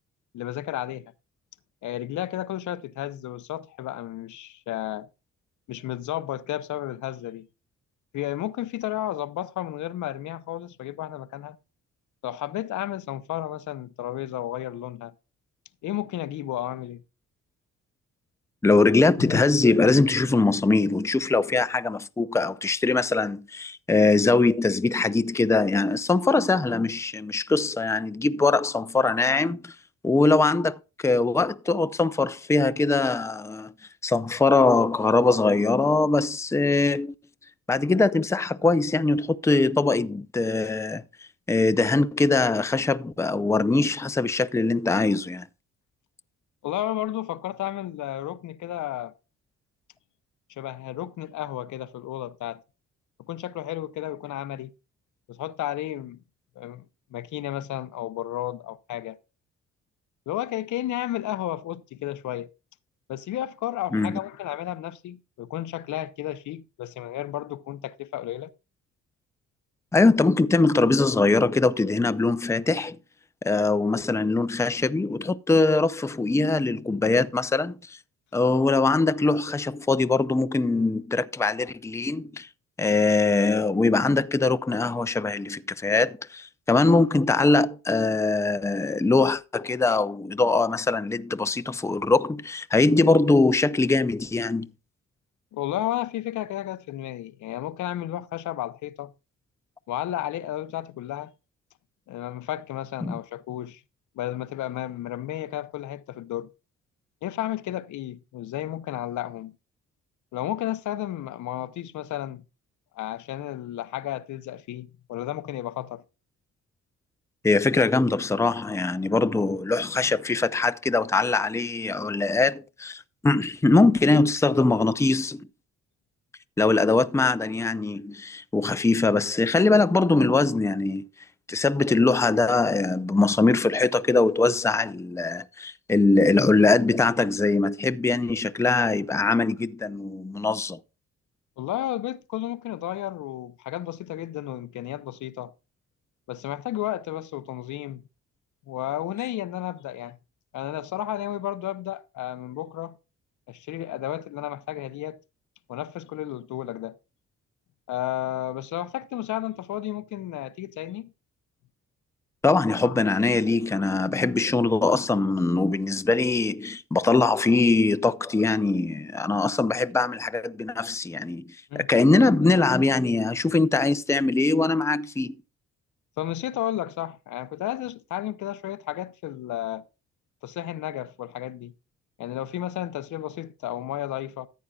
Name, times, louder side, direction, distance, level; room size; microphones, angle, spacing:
voice 1, 0.3-1.1 1.8-5.1 5.7-7.5 8.1-11.6 12.2-15.1 15.8-17.0 19.2-19.4 46.6-49.1 50.6-52.6 53.3-54.7 55.3-56.2 56.6-56.9 57.1-59.2 60.3-62.5 63.1-68.5 95.5-99.1 99.9-101.3 102.1-103.8 104.2-106.5 107.2-109.5 110.3-112.4 112.9-116.0 141.6-145.5 146.3-148.0 148.7-150.2 150.5-153.0 153.5-155.2 155.7-157.0 157.9-161.1 162.8-163.0 171.7-171.9 176.2-179.8 180.4-181.7 182.2-184.5, left 13 dB, 75° left, 0.8 m, -32 dB
voice 2, 18.6-29.7 30.0-30.7 31.0-33.7 34.0-37.1 37.7-41.0 41.5-45.4 63.9-64.2 69.9-73.0 73.4-78.0 78.3-82.5 82.8-94.7 103.0-103.1 117.4-125.4 126.6-131.0 131.5-140.8 162.4-175.3, left 3 dB, 10° left, 0.5 m, -22 dB
14.0 x 9.3 x 2.4 m
cardioid pair, 90°, 30 cm